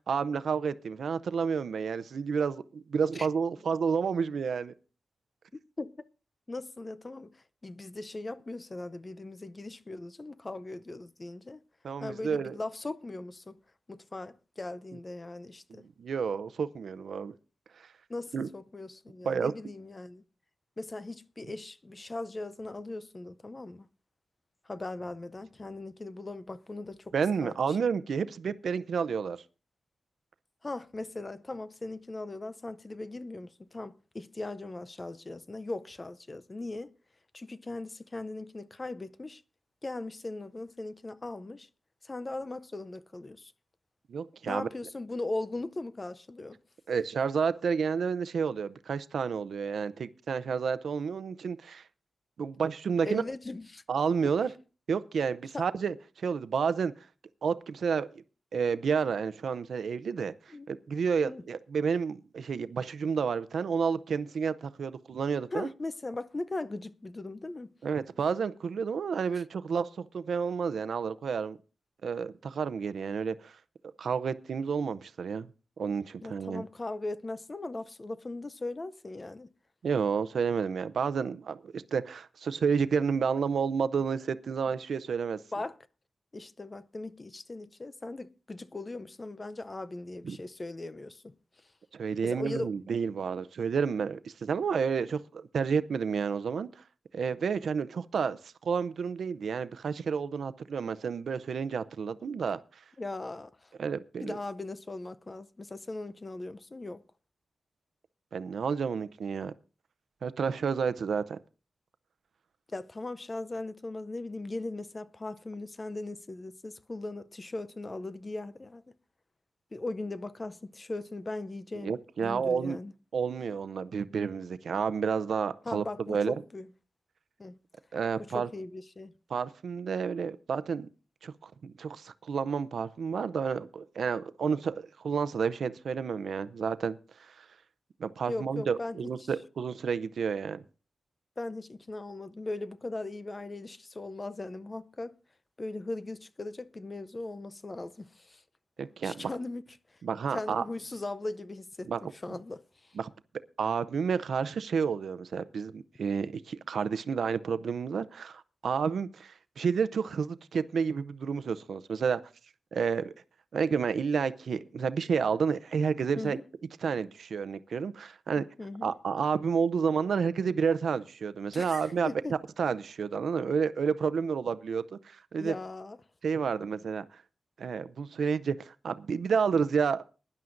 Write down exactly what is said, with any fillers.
Abimle kavga ettiğimi falan hatırlamıyorum ben yani. Sizinki biraz biraz fazla fazla uzamamış mı yani? Nasıl ya, tamam. Bi- Biz de şey yapmıyoruz herhalde, birbirimize girişmiyoruz canım kavga ediyoruz deyince. Tamam Ha, biz de böyle bir öyle. laf sokmuyor musun mutfağa geldiğinde yani işte. Yo sokmuyorum abi. Nasıl sokmuyorsun ya, ne Bayağı. bileyim yani. Mesela hiç bir eş bir şarj cihazını alıyorsundur, tamam mı? Haber vermeden kendininkini bulamıyor. Bak bunu da çok Ben mi? kıskanmışım. Almıyorum ki. Hepsi hep benimkini alıyorlar. Ha mesela tamam, seninkini alıyorlar, sen tribe girmiyor musun? Tam ihtiyacım var şarj cihazına, yok şarj cihazı. Niye? Çünkü kendisi kendininkini kaybetmiş, gelmiş senin adına seninkini almış, sen de aramak zorunda kalıyorsun. Yok Ne ya ben yapıyorsun, bunu olgunlukla mı karşılıyorsun? evet, şarj aletleri genelde bende şey oluyor. Birkaç tane oluyor. Yani tek bir tane şarj aleti olmuyor. Onun için bu başucumdakini Emreciğim. almıyorlar. Yok yani biz sadece şey oluyordu. Bazen alıp kimseler e, bir ara yani şu an mesela evli de e, gidiyor ya, ya- benim şey başucumda var bir tane. Onu alıp kendisine takıyordu, kullanıyordu falan. Ha mesela bak, ne kadar gıcık bir durum değil mi? Evet bazen kuruluyordum ama hani böyle çok laf soktuğum falan olmaz yani alır koyarım e, takarım geri yani öyle kavga ettiğimiz olmamıştır ya onun için Ya falan yani. tamam, kavga etmezsin ama laf, lafını da söylersin yani. Yok söylemedim ya. Bazen işte sö- söyleyeceklerinin bir anlamı olmadığını hissettiğin zaman hiçbir şey söylemezsin. Bak işte, bak demek ki içten içe sen de gıcık oluyormuşsun ama bence abin diye bir şey söyleyemiyorsun. Mesela o ya da Söyleyemiyorum değil bu arada. Söylerim ben istesem ama öyle çok tercih etmedim yani o zaman. E, ve hani çok da sık olan bir durum değildi. Yani birkaç kere olduğunu hatırlıyorum. Ben sen böyle söyleyince hatırladım da. ya, Öyle bir de bir- abine sormak lazım. Mesela sen onunkini alıyor musun? Yok. ben ne alacağım onunkini ya? Her taraf şarj aleti zaten. Ya tamam, şarj aleti olmaz, ne bileyim, gelir mesela parfümünü senden izinsiz kullanır, tişörtünü alır giyer yani. Bir o gün de bakarsın tişörtünü ben giyeceğim Yok ya gündür ol, yani. olmuyor onunla bir, birbirimizdeki. Abim biraz daha Ha kalıplı bak, bu böyle. çok büyük. Hı, E, bu çok iyi bir şey. Parfümde öyle zaten çok çok sık kullanmam parfüm var da öyle- yani onu sö- kullansa da bir şey de söylemem yani. Zaten ben parfüm Yok alınca yok, ben uzun süre, hiç uzun süre gidiyor yani. ben hiç ikna olmadım. Böyle bu kadar iyi bir aile ilişkisi olmaz yani, muhakkak böyle hırgür çıkaracak bir mevzu olması lazım. Yok ya bak Kendimi bak ha kendimi a- huysuz abla gibi bak hissettim şu anda. bak be- abime karşı şey oluyor mesela bizim e, iki kardeşimle de aynı problemimiz var. Abim bir şeyleri çok hızlı tüketme gibi bir durumu söz konusu. Mesela e, örnek veriyorum yani illa ki mesela bir şey aldın herkese Hı mesela hı. iki tane düşüyor örnek veriyorum. Hani Hı a- hı. a- abim olduğu zamanlar herkese birer tane düşüyordu. Mesela abime beş altı tane düşüyordu anladın mı? Öyle öyle problemler olabiliyordu. Bir de Ya şey vardı mesela e, bunu söyleyince abi bir, bir daha alırız ya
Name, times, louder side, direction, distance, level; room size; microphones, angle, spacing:
voice 1, 0.1-4.7 11.8-12.5 15.7-17.3 17.8-17.9 18.3-18.5 19.2-19.5 27.1-29.4 44.1-44.7 46.9-51.8 52.4-53.2 53.9-54.5 54.9-56.9 57.4-58.2 58.5-60.3 60.7-65.7 67.8-71.6 72.0-73.6 74.0-75.5 75.8-76.6 79.8-85.4 90.2-90.4 91.9-96.8 97.1-102.6 103.8-104.4 108.3-109.5 110.2-111.4 121.8-122.8 123.1-126.3 127.9-128.5 129.3-130.9 131.2-137.5 138.0-140.6 148.8-149.3 150.0-150.6 151.9-152.1 152.9-153.1 153.6-162.2 162.7-163.1 163.5-166.4 166.8-168.4 168.8-172.1 172.6-175.5 176.2-177.0 177.6-180.0, right 6 dB, 90° right, 0.5 m, -30 dB
voice 2, 6.5-7.4 7.6-11.6 12.0-13.6 13.9-15.8 18.1-20.2 20.8-23.9 24.7-27.1 27.4-27.8 30.6-36.9 37.3-39.4 39.8-41.7 42.0-43.5 44.5-46.6 53.0-53.8 55.5-55.6 60.5-60.7 61.2-61.4 65.5-67.7 76.2-79.5 85.5-85.8 86.3-91.3 92.2-92.7 103.0-103.7 104.2-107.0 112.7-118.8 119.7-121.9 122.2-122.9 125.7-126.7 127.4-127.6 128.2-129.1 138.3-139.0 141.4-145.1 145.6-148.4 149.0-149.6 150.3-152.6 166.2-166.4 168.6-168.9 171.5-172.3 175.4-176.0, left 2 dB, 30° left, 0.5 m, -39 dB
21.5 x 11.0 x 2.6 m
wide cardioid pair, 120°, 0 cm